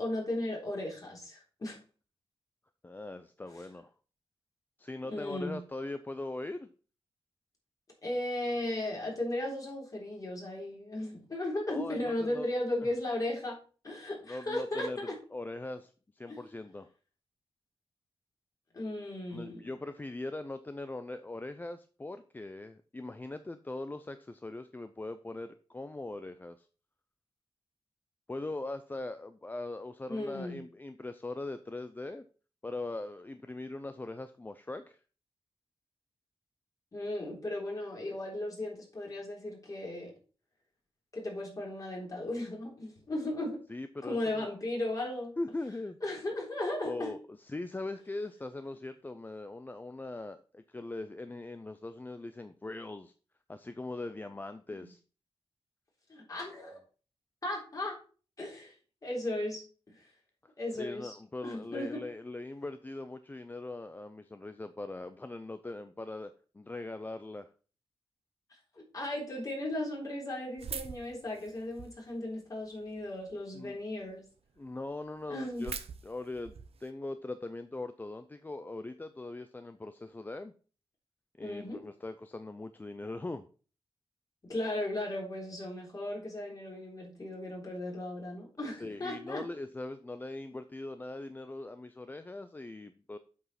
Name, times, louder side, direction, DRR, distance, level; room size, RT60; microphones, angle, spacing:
voice 1, 0.0-1.8 3.5-3.6 5.1-5.6 8.0-13.6 13.8-15.1 16.3-16.4 18.7-19.7 30.1-30.6 36.9-40.1 41.1-43.6 44.0-45.3 46.0-47.1 54.7-54.9 56.1-56.8 57.4-58.0 58.4-58.7 59.0-59.6 59.9-60.0 60.6-61.1 61.4-62.0 68.7-74.3 75.3-75.7 81.4-81.8 84.4-89.4, left 1 dB, 35° left, -2 dB, 3.5 m, -36 dB
voice 2, 2.8-3.9 4.8-6.7 11.7-12.5 14.3-15.0 15.3-16.9 19.3-26.7 28.3-32.2 32.6-35.0 43.7-44.5 45.4-46.0 46.8-53.1 53.5-55.0 60.8-67.5 73.5-73.7 74.6-75.7 76.0-76.5 76.8-80.5 81.4-83.5 88.8-93.2, left 2 dB, 20° left, 10 dB, 0.5 m, -41 dB
sound 1, 70.6-72.1 72.7-73.3 73.8-73.9 74.1-74.2 74.6-74.7 74.9-76.9, right 6 dB, 80° right, 0.8 m, -43 dB
8.2 x 4.9 x 5.7 m, 0.38 s
wide cardioid pair, 145°, 10 cm